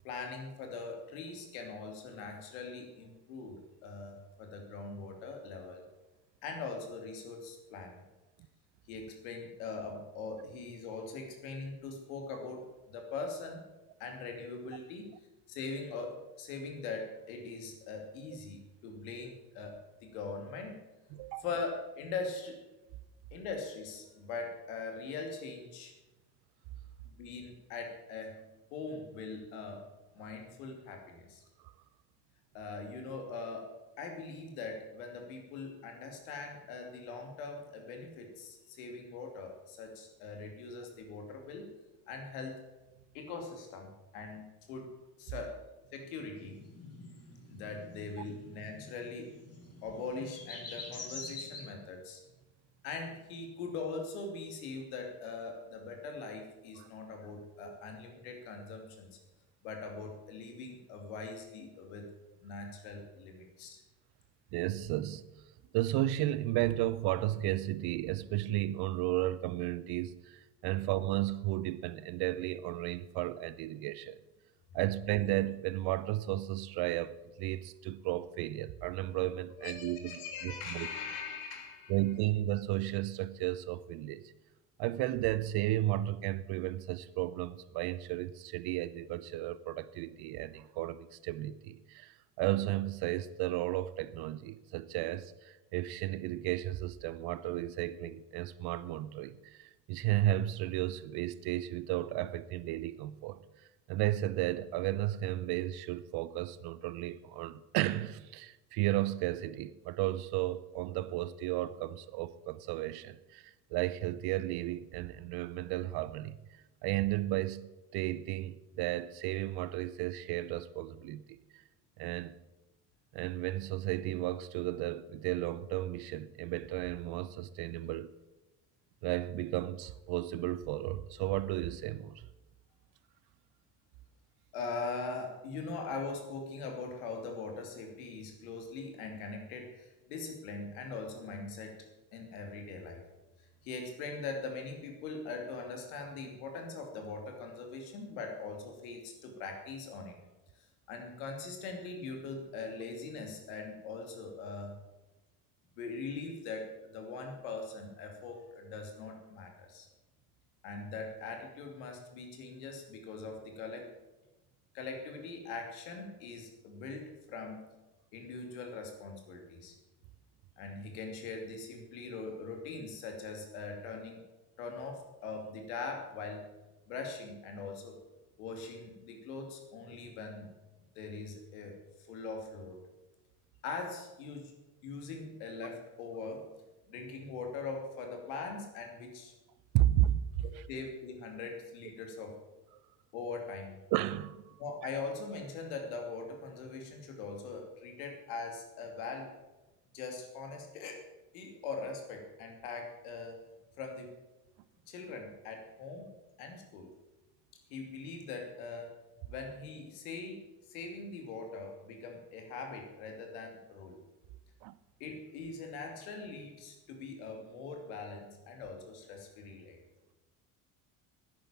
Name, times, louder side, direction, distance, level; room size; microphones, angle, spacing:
voice 1, 0.0-5.8 6.4-8.0 8.9-13.7 14.0-15.1 15.5-20.9 21.4-22.6 23.3-25.9 27.2-28.4 28.7-29.9 30.1-31.4 32.5-41.7 42.1-42.6 43.1-45.6 45.9-46.6 47.5-49.3 49.8-52.2 52.8-59.1 59.6-62.1 62.4-63.8 79.6-81.9 134.5-141.8 142.1-143.1 143.6-150.2 150.9-154.8 155.8-159.9 160.6-163.9 164.7-167.7 168.1-169.7 170.6-174.2 174.6-176.5 176.9-178.0 178.4-180.5 180.9-181.8 182.1-182.8 183.6-184.5 184.8-186.5 186.9-189.3 190.7-192.4 193.1-193.7 194.6-199.3 199.9-201.0 201.3-203.4 203.8-204.1 204.9-206.1 206.4-206.9 207.7-208.9 209.3-214.0 215.0-219.8, left 4 dB, 70° left, 2.7 m, -42 dB
voice 2, 21.1-21.4 56.8-56.9 57.7-57.8 64.5-65.3 65.7-74.2 74.7-80.9 81.9-84.3 84.8-103.4 103.9-121.6 122.0-122.4 123.1-128.1 129.0-132.2 189.7-190.6 193.9-194.6 214.6-214.7, right 15 dB, 60° right, 0.8 m, -33 dB
sound 1, 46.4-51.7, left 3 dB, 35° left, 3.4 m, -47 dB
10.5 x 9.5 x 7.5 m
hypercardioid pair, 60°, 44 cm